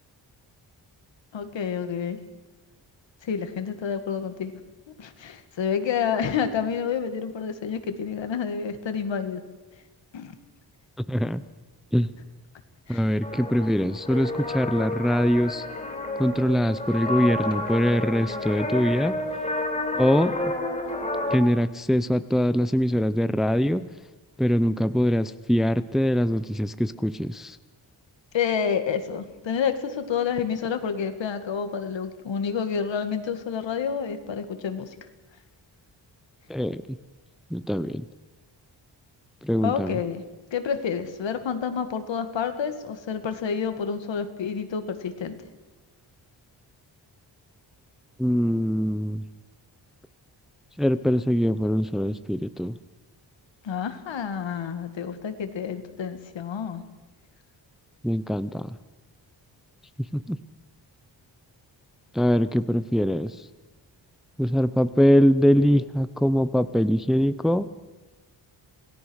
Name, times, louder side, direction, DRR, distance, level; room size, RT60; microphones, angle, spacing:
voice 1, 1.3-2.2 3.2-4.5 5.0-9.4 10.1-10.3 12.9-13.0 28.3-34.9 39.6-40.2 40.5-45.3 53.6-56.8, left 7 dB, 70° left, 8 dB, 2.2 m, -29 dB
voice 2, 11.1-11.4 11.9-12.1 12.9-15.6 16.2-19.2 20.0-20.3 21.3-23.9 24.4-27.6 36.5-37.0 37.5-38.0 39.4-40.0 48.2-49.2 50.8-52.7 58.0-58.7 60.1-60.4 62.1-63.3 64.4-67.7, equal, ahead, 13 dB, 0.6 m, -23 dB
sound 1, 13.2-21.4, left 2 dB, 15° left, 3.6 m, -30 dB
27.0 x 18.0 x 6.4 m, 1.2 s
wide cardioid pair, 145°, 46 cm